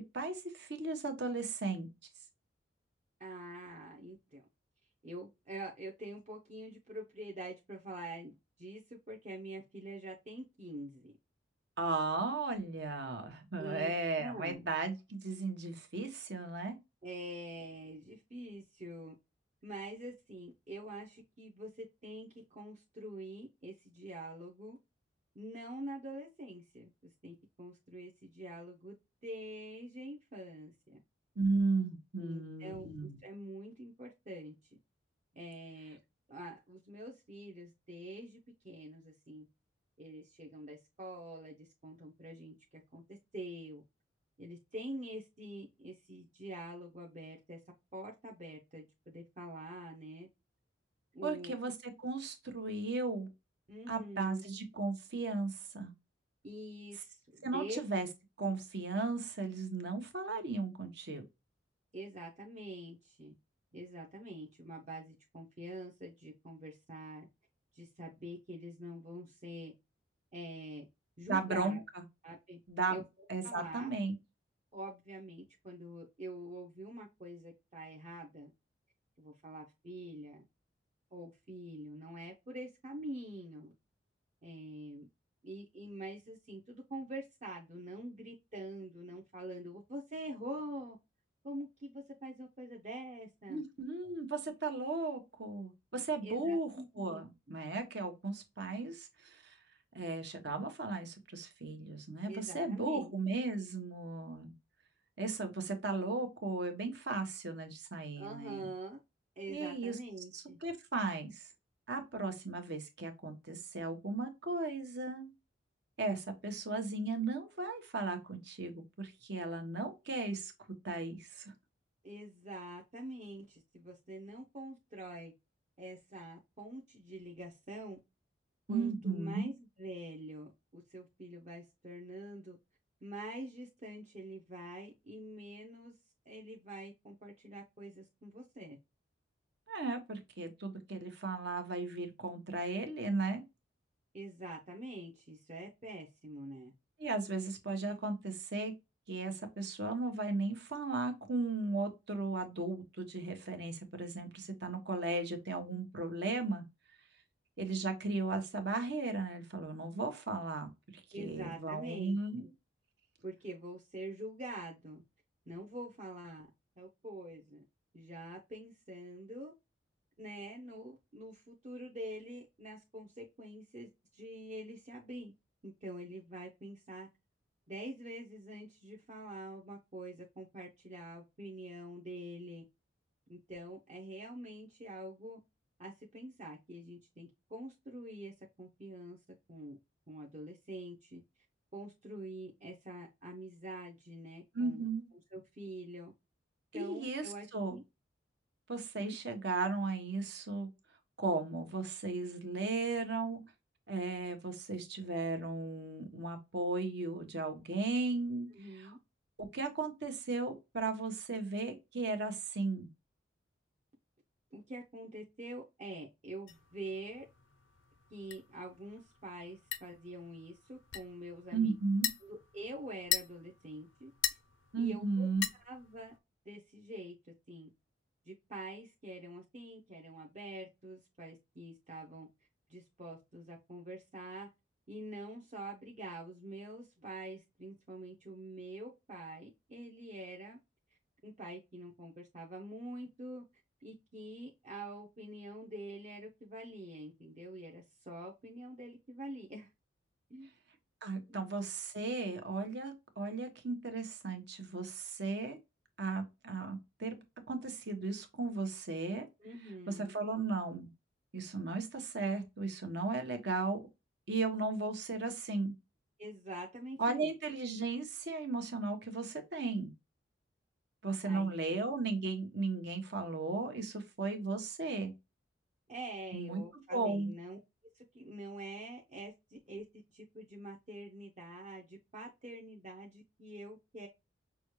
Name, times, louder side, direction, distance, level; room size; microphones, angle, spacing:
voice 1, 0.1-1.9 11.8-16.8 31.4-33.2 51.2-53.3 53.9-55.9 57.4-58.1 58.4-61.2 71.3-71.8 72.7-73.0 73.3-74.2 93.5-96.7 97.0-99.5 99.9-104.5 105.2-108.7 109.5-110.0 110.3-111.4 111.9-115.3 116.0-120.5 120.8-121.5 128.7-129.5 139.7-143.4 147.0-148.7 149.1-156.6 157.6-160.7 161.2-162.4 194.5-195.0 196.7-197.2 197.5-197.8 198.7-200.7 201.2-203.4 203.9-209.0 209.4-212.9 221.5-222.1 224.7-225.4 251.0-255.6 256.0-257.2 257.5-259.3 259.9-260.9 261.3-263.8 264.3-265.7 267.0-269.9 271.0-275.1 276.3-276.6 276.9-277.3, right 3 dB, 65° right, 1.2 m, -36 dB
voice 2, 3.2-4.4 5.0-8.3 8.6-11.1 13.6-13.9 14.2-14.6 17.0-19.1 19.6-24.8 25.3-31.0 32.2-34.8 35.3-36.0 36.3-38.4 38.6-39.5 40.0-43.8 44.4-47.6 47.9-50.3 51.1-51.5 53.7-54.5 56.4-57.8 61.9-63.3 63.7-67.3 67.7-69.7 70.3-70.9 71.2-71.8 72.2-72.6 72.9-73.0 73.4-73.9 74.7-78.5 79.2-80.5 81.1-83.7 84.4-85.1 85.4-91.0 91.4-93.6 96.2-97.2 102.3-103.1 108.2-109.0 109.4-110.6 122.0-125.3 125.8-128.0 128.7-132.6 133.0-135.9 136.3-138.8 144.1-146.7 161.1-162.5 163.2-165.0 165.5-166.5 166.8-167.6 167.9-169.5 170.2-175.3 175.6-177.1 177.7-182.6 183.3-185.4 185.8-189.2 189.5-189.8 190.1-191.2 191.7-194.9 195.3-196.1 196.7-197.8 199.0-199.1 208.5-209.0 214.5-217.2 218.1-221.7 222.2-224.1 224.8-225.3 225.6-226.1 226.4-227.1 227.5-227.7 228.3-232.3 232.7-234.5 234.9-240.6 241.2-243.4 243.8-249.7 250.3-250.5 251.3-251.4 259.4-260.2 266.2-267.3 271.2-271.7 275.9-277.6 277.9-279.8 280.1-284.1, right 1 dB, 40° right, 0.9 m, -46 dB
sound 1, 216.5-226.2, left 10 dB, 80° left, 0.6 m, -42 dB
6.1 x 2.4 x 3.1 m
head